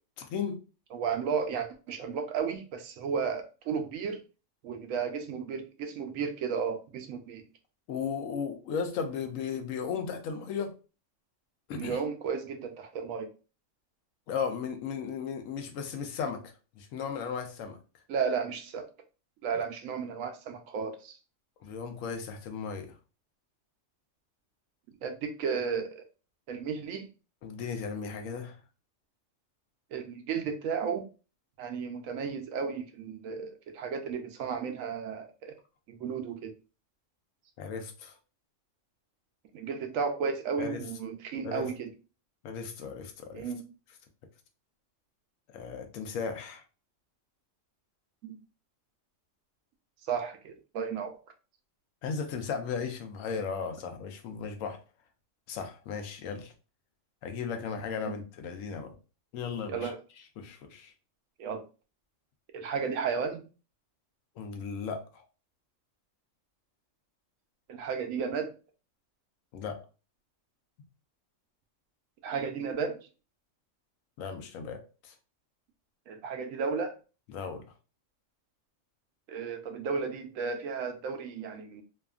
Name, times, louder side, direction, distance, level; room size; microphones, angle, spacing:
voice 1, 0.2-0.6 7.9-10.7 11.7-12.0 14.3-16.4 16.8-17.8 21.6-22.9 27.4-28.6 37.6-38.1 40.6-40.8 41.4-41.7 42.4-43.5 45.5-46.6 52.0-54.8 55.5-56.5 57.2-58.9 59.3-59.9 60.4-60.9 64.4-65.2 69.5-69.8 74.2-75.1 77.3-77.6, left 6 dB, 80° left, 1.0 m, -36 dB
voice 2, 0.9-4.2 4.6-7.5 11.7-13.3 18.1-18.9 19.4-21.2 25.0-26.1 26.5-27.1 29.9-31.1 31.6-35.5 35.9-36.5 39.5-41.9 43.3-43.6 48.2-48.3 50.1-51.1 58.0-58.1 59.7-60.0 61.4-61.6 62.5-63.4 67.7-68.5 72.2-73.0 76.1-76.9 79.3-81.8, right 6 dB, 80° right, 1.0 m, -33 dB
2.7 x 2.4 x 2.3 m
omnidirectional pair, 1.4 m